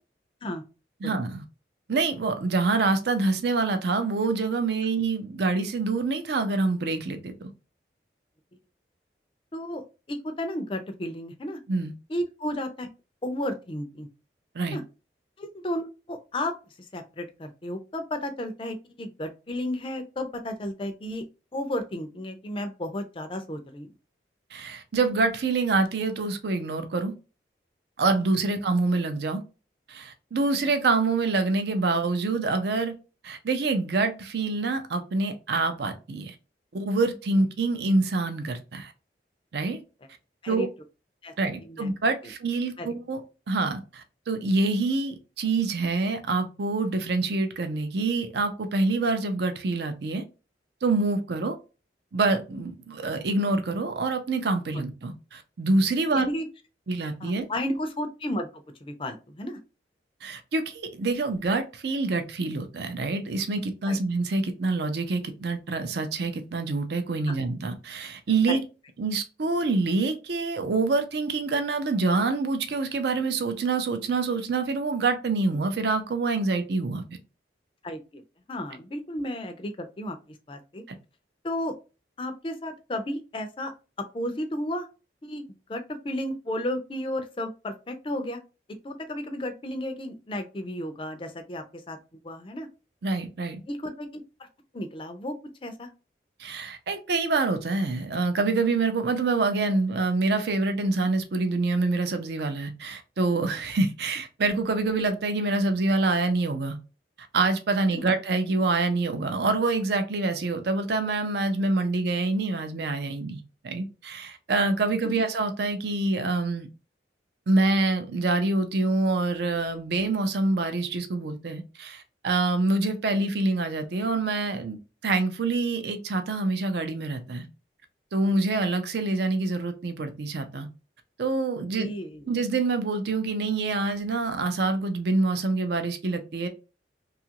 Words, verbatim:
हाँ, बोलिए। हाँ, नहीं वो जहाँ रास्ता धँसने वाला था, वो जगह मेरी गाड़ी से दूर नहीं था अगर हम ब्रेक लेते तो। तो एक होता है ना गट फीलिंग, है ना? हुँ, एक हो जाता है ओवरथिंकिंग, है ना? राइट। इन दोनों को आप कैसे सेपरेट करते हो? कब पता चलता है कि ये गट फीलिंग है? कब पता चलता है कि ये ओवरथिंकिंग है कि मैं बहुत ज़्यादा सोच रही हूँ? जब गट फीलिंग आती है तो उसको इग्नोर करो और दूसरे ओके, कामों में लग जाओ। दूसरे कामों में लगने के बावजूद अगर देखिए गट फील ना अपने आप आती है, ओवरथिंकिंग इंसान करता है, राइट? दैट्स वेरी तो ट्रू। जैसा राइट, कि तो मैं गट करती हूँ। फील वेरी को हाँ, तो यही चीज़ है आपको डिफरेंशिएट करने की। आपको पहली बार जब गट फील आती है, तो मूव करो, ब अ, इग्नोर करो और अपने काम पे गुड। लग जाओ। दूसरी बार यानी कि फील आती हाँ, है माइंड को सोचने मत दो कुछ भी फालतू, है ना? क्योंकि देखो गट फील गट फील होता है, राइट? इसमें कितना राइट। साइंस है, कितना लॉजिक है, कितना ट्र सच है, कितना झूठ है, कोई नहीं हाँ, जानता। Right, right. लेकिन इसको लेके ओवरथिंकिंग करना मतलब जानबूझ के उसके बारे में सोचना, सोचना, सोचना फिर वो गट नहीं हुआ, फिर आपका वो एंग्ज़ायटी हुआ फिर। आईपीएल है। हाँ, बिल्कुल मैं एग्री करती हूँ आपकी इस बात से। तो आपके साथ कभी ऐसा अपोज़िट हुआ कि गट फीलिंग फ़ॉलो की और सब परफ़ेक्ट हो गया? एक तो होता है कभी-कभी गट फीलिंग है कि नेगेटिव ही होगा, जैसा कि आपके साथ हुआ, है ना? Right, right. एक होता है कि परफ़ेक्ट निकला, वो कुछ ऐसा? ए, कई बार होता है अ, कभी-कभी मेरे को मतलब अगेन अ, मेरा फ़ेवरेट इंसान इस पूरी दुनिया में मेरा सब्ज़ी वाला है। तो मेरे को कभी-कभी लगता है कि मेरा सब्ज़ी वाला आया नहीं होगा। आज पता नहीं गट है कि वो आया नहीं होगा और वो एग्ज़ैक्टली वैसे ही होता है। बोलता है मैम आज मैं मंडी गया ही नहीं, आज मैं आया ही नहीं, राइट? अ, कभी-कभी ऐसा होता है कि अम, मैं जा रही होती हूँ और अ, बेमौसम बारिश जिसको बोलते हैं अ, मुझे पहली फीलिंग आ जाती है और मैं थैंकफुली एक छाता हमेशा गाड़ी में रहता है। तो मुझे अलग से ले जाने की ज़रूरत नहीं पड़ती छाता। तो जि ओके, जिस दिन मैं बोलती हूँ कि नहीं ये आज ना आसार कुछ बिन मौसम के बारिश की लगती है,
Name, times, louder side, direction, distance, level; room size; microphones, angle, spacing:
voice 1, 1.0-1.4 1.9-7.3 11.7-11.9 14.6-14.8 24.5-27.1 28.0-29.4 29.9-33.0 33.2-36.3 36.7-38.9 39.5-39.8 40.5-40.7 41.4-43.2 43.5-50.2 50.8-51.6 52.1-56.3 56.9-57.5 60.2-68.6 69.0-77.0 80.9-81.0 93.0-93.6 96.4-106.8 107.3-116.7 117.5-127.5 128.1-130.7 131.2-131.9 132.3-136.5, right 3 dB, 60° right, 0.4 m, -26 dB
voice 2, 9.5-9.8 10.1-11.6 12.1-12.9 13.2-14.1 14.7-14.8 15.4-16.5 16.9-21.2 21.5-23.9 40.4-40.7 41.2-41.3 41.6-41.9 42.8-42.9 54.7-54.8 56.1-56.5 57.2-59.6 63.9-64.0 67.3-67.4 68.5-68.6 77.8-78.2 78.5-80.8 81.4-81.7 82.2-83.7 84.1-84.9 85.2-88.4 88.7-92.0 92.2-92.7 93.7-94.2 94.7-95.4 95.6-95.9 107.9-108.0 131.8-132.3, left 1 dB, 30° left, 0.4 m, -33 dB
2.8 x 2.4 x 2.8 m
head